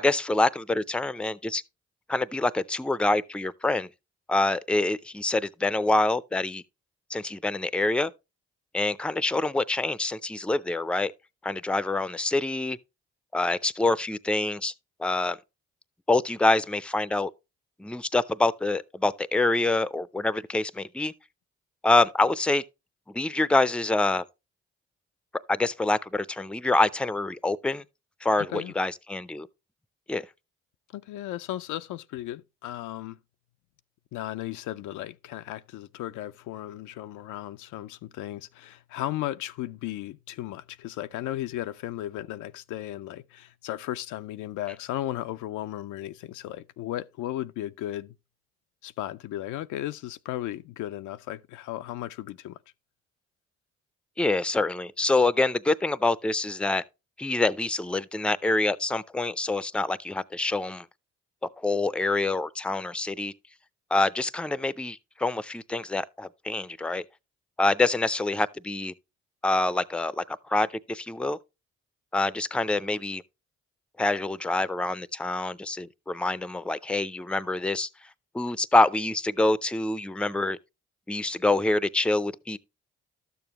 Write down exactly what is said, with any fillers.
guess for lack of a better term, man, just kind of be like a tour guide for your friend. Uh, it, it- he said it's been a while that he since he's been in the area, and kind of showed him what changed since he's lived there, right? Kind of drive around the city, uh, explore a few things. Uh, both you guys may find out new stuff about the about the area or whatever the case may be. Um, I would say leave your guys's uh, for- I guess for lack of a better term, leave your itinerary open as far as what Okay. you guys can do. Yeah. Okay. Yeah, that sounds that sounds pretty good. Um, now I know you said to like kind of act as a tour guide for him, show him around, show him some things. How much would be too much? Because like I know he's got a family event the next day, and like it's our first time meeting back, so I don't want to overwhelm him or anything. So like, what what would be a good spot to be like, okay, this is probably good enough. Like, how how much would be too much? Yeah, certainly. So again, the good thing about this is that he's at least lived in that area at some point, so it's not like you have to show him the whole area or town or city. Uh, just kind of maybe show him a few things that have changed, right? Uh, it doesn't necessarily have to be uh, like a like a project, if you will. Uh, just kind of maybe casual drive around the town, just to remind him of like, hey, you remember this food spot we used to go to? You remember we used to go here to chill with people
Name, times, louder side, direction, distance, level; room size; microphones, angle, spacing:
voice 1, 0.0-1.6 2.1-3.9 4.3-6.6 7.1-8.1 8.7-11.1 11.4-12.8 13.3-14.7 15.0-15.4 16.1-17.3 17.8-21.1 21.8-22.6 23.1-24.2 25.5-27.8 28.2-29.5 30.1-30.3 54.2-56.8 57.2-60.8 61.6-63.3 63.9-67.0 67.6-68.9 69.4-71.4 72.1-73.2 74.0-77.9 78.3-80.6 81.1-82.6, left 2 dB, 5° left, 0.5 m, -26 dB
voice 2, 30.9-33.2 34.1-48.2 48.8-52.6, left 14 dB, 80° left, 0.5 m, -35 dB
12.0 x 7.0 x 2.9 m
supercardioid pair, 50°, 30 cm